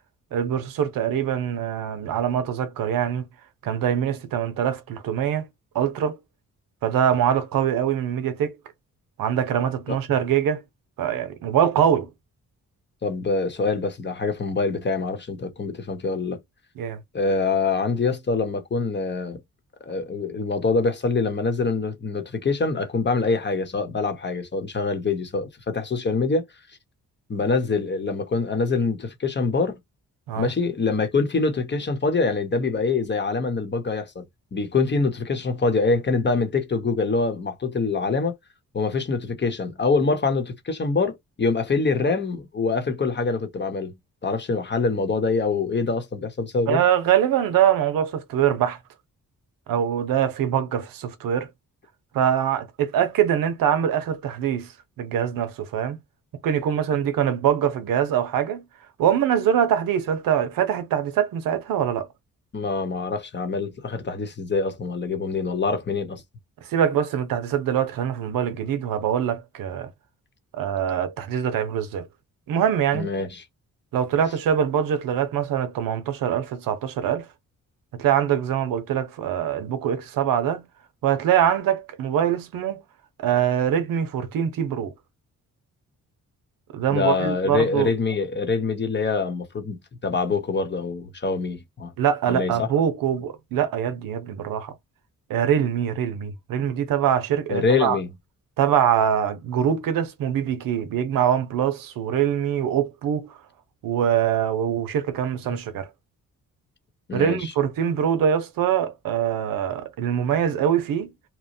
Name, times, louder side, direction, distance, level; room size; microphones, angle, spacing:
voice 1, 0.3-3.3 3.6-5.5 5.7-6.2 6.8-8.6 9.2-10.6 11.0-12.1 16.8-17.0 30.3-30.5 46.7-48.8 49.7-51.5 52.1-54.7 55.0-56.0 56.4-58.6 59.0-62.1 66.6-69.9 70.5-72.1 72.5-73.1 73.9-77.3 77.9-80.7 81.0-82.8 83.2-84.9 86.7-87.9 92.0-94.7 95.3-98.0 98.6-103.4 103.8-105.9 107.1-111.1, right 9 dB, 90° right, 0.7 m, -23 dB
voice 2, 13.0-16.4 17.1-19.4 19.9-26.5 27.3-29.8 30.4-34.2 34.5-38.4 38.7-46.8 62.5-66.2 72.9-73.4 86.9-91.9 92.3-92.7 97.5-98.1 105.5-105.6 107.1-107.5, left 4 dB, 35° left, 0.9 m, -25 dB
3.0 x 2.1 x 2.6 m
cardioid pair, 100°, 33 cm